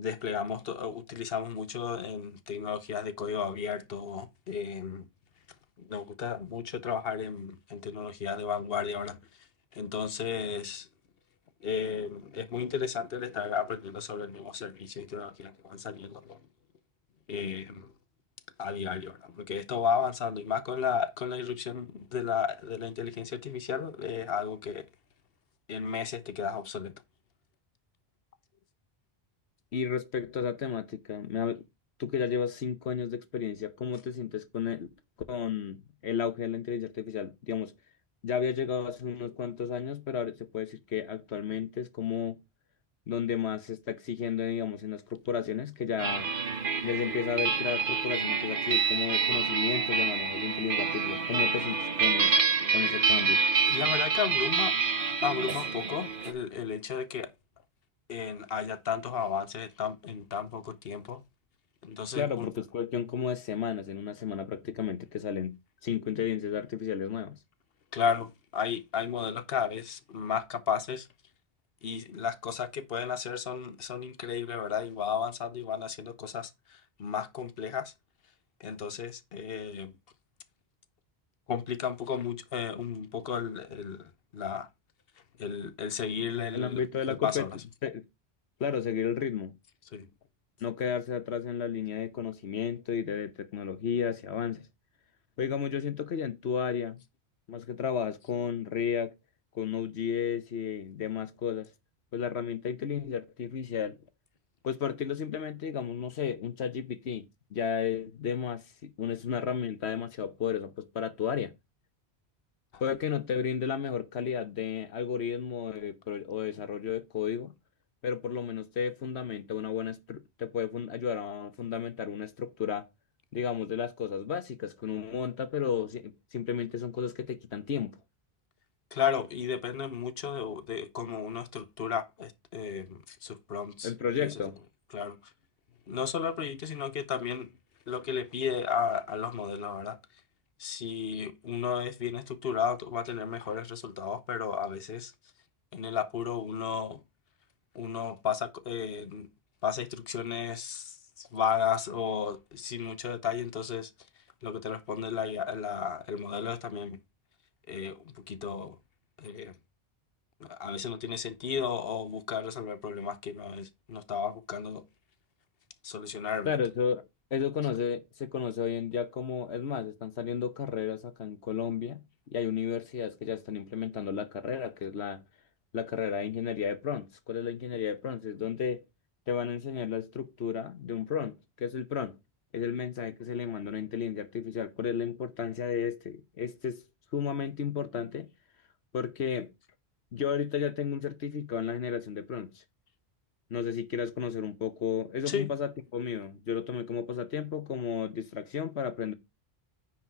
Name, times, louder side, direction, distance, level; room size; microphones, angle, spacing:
voice 1, 0.0-5.1 5.8-9.2 9.7-10.9 11.6-16.4 17.3-17.9 18.6-24.8 25.7-27.0 53.7-54.8 55.2-57.3 58.1-61.2 61.8-62.5 67.9-71.1 71.8-77.9 78.6-79.9 81.5-84.7 85.4-87.6 89.9-90.1 128.9-134.4 134.9-135.2 135.9-137.5 137.9-140.0 140.6-145.1 145.7-147.0 147.7-149.3 149.6-153.9 154.4-157.0 157.7-158.8 159.2-159.5 160.4-164.8 165.8-166.5 195.3-195.5, left 7 dB, 65° left, 1.1 m, -33 dB
voice 2, 29.7-31.6 32.0-34.9 35.3-37.7 38.2-42.4 43.1-46.3 46.8-52.4 52.7-53.5 62.1-65.6 65.8-67.4 86.5-87.5 87.8-88.0 88.6-89.6 90.6-94.7 95.4-97.0 97.5-99.1 99.5-101.7 102.1-104.0 104.6-111.5 112.8-117.5 118.0-122.8 123.3-128.0 133.8-134.6 166.4-175.2 175.7-178.8 179.3-182.2 182.5-186.8 187.1-188.3 188.9-189.5 190.1-192.6 193.5-199.1, left 8 dB, 85° left, 1.3 m, -33 dB
sound 1, 46.0-56.3, right 5 dB, 55° right, 1.3 m, -27 dB
9.7 x 4.6 x 4.6 m
omnidirectional pair, 1.1 m